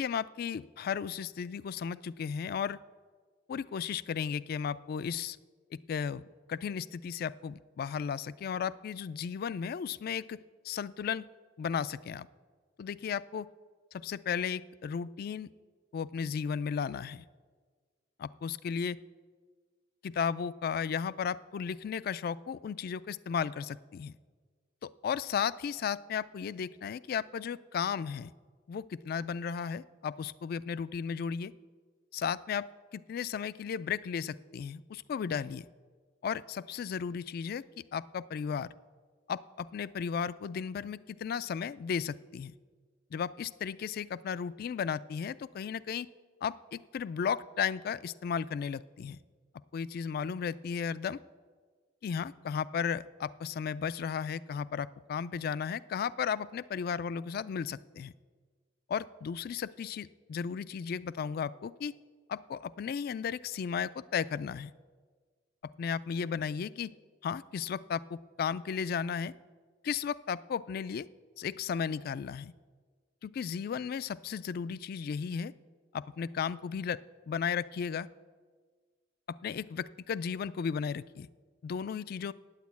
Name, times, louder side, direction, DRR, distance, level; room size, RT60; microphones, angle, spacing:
voice 1, 0.0-2.8 3.5-5.4 5.7-6.2 6.5-10.4 10.6-11.3 11.6-12.3 12.8-13.5 13.9-15.5 15.9-17.2 18.2-19.0 20.0-24.1 24.8-28.3 28.7-31.5 32.1-32.7 32.9-35.7 36.2-37.6 37.9-38.7 39.3-42.5 43.1-46.1 46.4-49.2 49.7-51.2 52.0-58.1 58.9-61.9 62.3-64.7 65.8-66.9 67.2-69.3 69.8-71.1 71.4-72.5 73.2-75.5 75.9-77.0 77.3-78.1 79.3-81.3 81.6-82.3, left 7 dB, 55° left, 18 dB, 0.3 m, -34 dB
9.3 x 8.2 x 8.3 m, 1.5 s
head